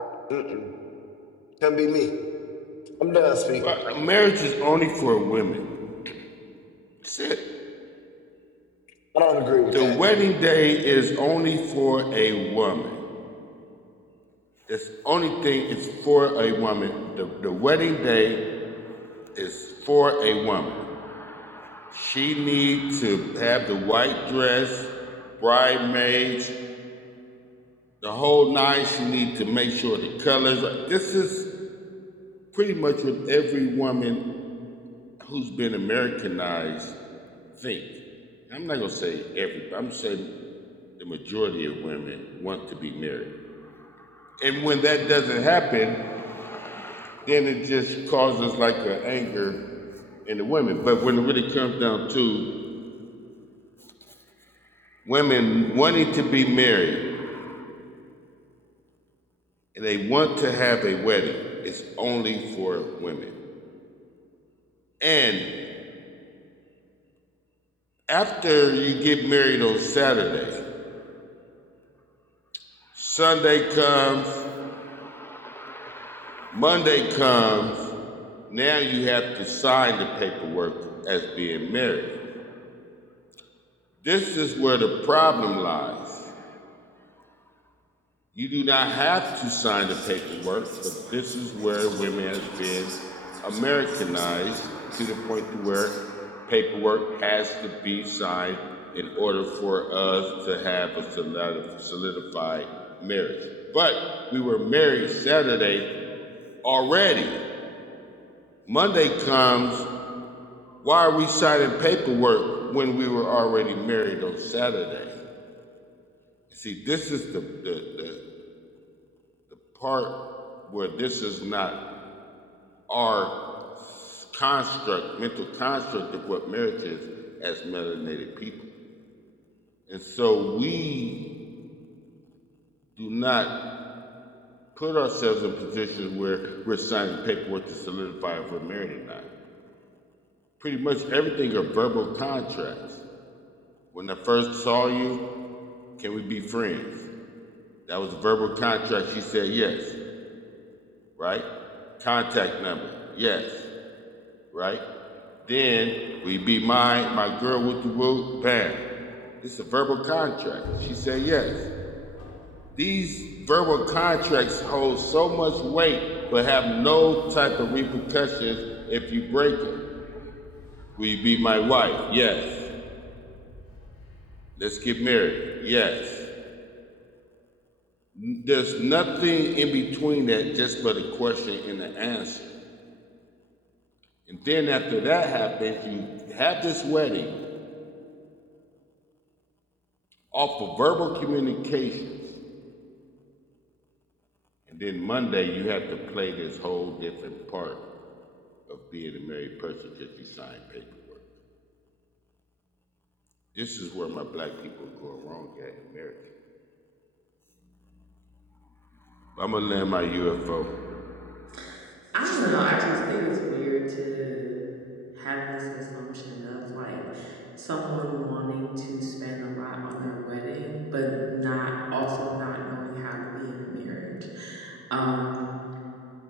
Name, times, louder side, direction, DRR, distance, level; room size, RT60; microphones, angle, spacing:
voice 1, 0.3-0.7 1.6-2.1 3.0-3.6 9.1-10.0, left 8 dB, 50° left, 10 dB, 0.6 m, -21 dB
voice 2, 3.6-5.8 6.1-6.2 7.0-7.4 9.7-13.0 14.7-18.7 19.4-26.5 28.0-31.4 32.5-34.2 35.2-36.9 37.6-37.8 38.5-40.3 41.0-43.3 44.3-49.6 50.3-52.5 55.1-57.7 59.7-61.4 61.6-63.3 65.0-65.5 68.1-70.6 72.9-77.9 78.5-82.1 84.0-86.5 88.4-103.5 103.7-104.0 104.3-105.8 106.6-107.4 108.7-110.2 110.8-115.1 116.5-118.2 119.8-120.1 120.7-121.7 122.9-123.3 123.8-127.0 127.4-128.5 129.9-131.3 133.0-133.5 134.8-139.3 140.6-143.0 143.9-145.2 146.0-146.9 147.9-149.9 151.2-151.4 152.0-153.6 154.5-154.8 155.5-156.0 156.2-158.8 159.4-161.5 162.8-169.8 171.0-172.5 174.6-176.2 178.2-182.5 184.3-187.4 190.3-192.3 194.7-197.7 198.7-199.7 200.2-200.8 203.6-204.5 204.8-206.1 209.4-211.4, equal, 5° left, 7 dB, 0.6 m, -24 dB
Whispering, 88.8-96.2, right 4 dB, 35° right, 1.1 m, -41 dB
sound 1, 160.6-176.3, left 1 dB, 75° left, 1.7 m, -43 dB
voice 3, 211.5-211.9 212.1-214.6 215.2-225.4, right 1 dB, 50° right, -1 dB, 2.0 m, -30 dB
13.0 x 8.5 x 3.0 m, 2.8 s
hypercardioid pair, 40°, 35 cm